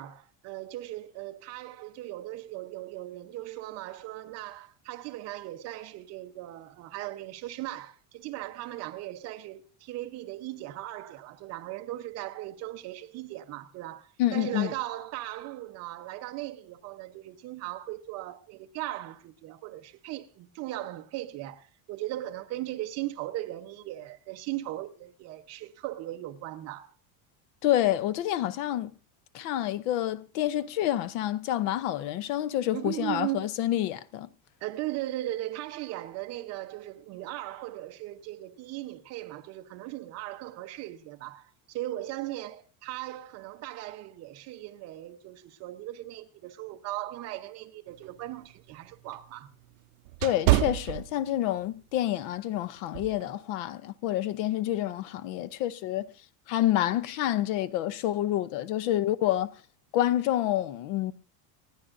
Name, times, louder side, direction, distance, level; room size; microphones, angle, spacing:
voice 1, 0.0-26.9 32.7-33.5 34.6-49.5, right 15 dB, 35° right, 0.8 m, -38 dB
voice 2, 14.2-14.7 27.6-28.9 29.3-34.3 50.2-56.0 56.5-59.6 59.9-61.1, left 13 dB, 55° left, 0.7 m, -28 dB
sound 1, 47.9-51.7 52.1-52.3 52.9-53.2, right 17 dB, 80° right, 0.6 m, -28 dB
27.5 x 10.0 x 2.6 m
cardioid pair, 175°, 44 cm